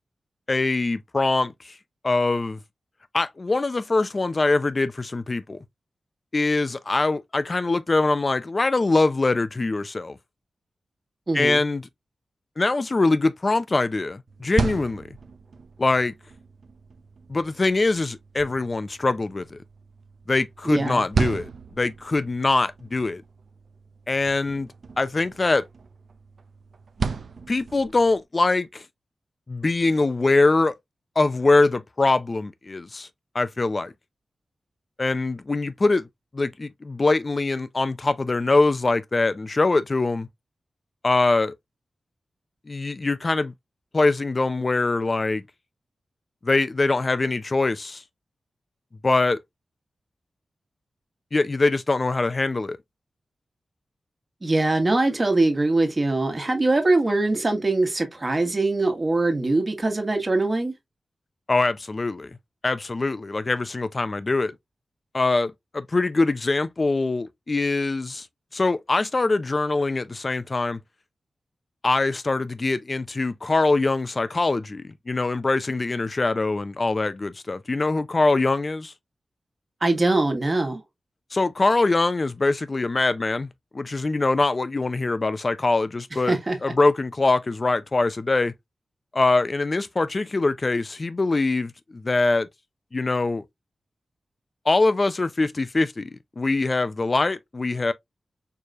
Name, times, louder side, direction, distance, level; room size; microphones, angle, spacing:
voice 1, 0.5-1.7 2.0-2.6 3.1-5.6 6.3-10.2 11.3-11.9 12.6-15.0 15.8-16.1 17.3-19.6 20.3-23.2 24.1-24.7 25.0-25.6 27.5-28.8 29.5-30.7 31.2-33.1 33.3-33.9 35.0-36.1 36.3-40.3 41.0-41.5 42.7-43.5 43.9-45.4 46.4-48.0 49.0-49.4 51.3-52.8 61.5-62.4 62.6-64.5 65.1-68.3 68.5-70.8 71.8-78.9 81.3-86.4 86.6-88.5 89.1-92.5 92.9-93.4 94.7-97.9, left 3 dB, 40° left, 0.5 m, -23 dB
voice 2, 11.3-11.6 20.6-21.0 54.4-60.7 79.8-80.8 86.1-86.6, right 2 dB, 35° right, 1.5 m, -22 dB
sound 1, 14.3-28.2, right 5 dB, 70° right, 0.5 m, -34 dB
4.6 x 3.2 x 2.5 m
wide cardioid pair, 70°, 0 cm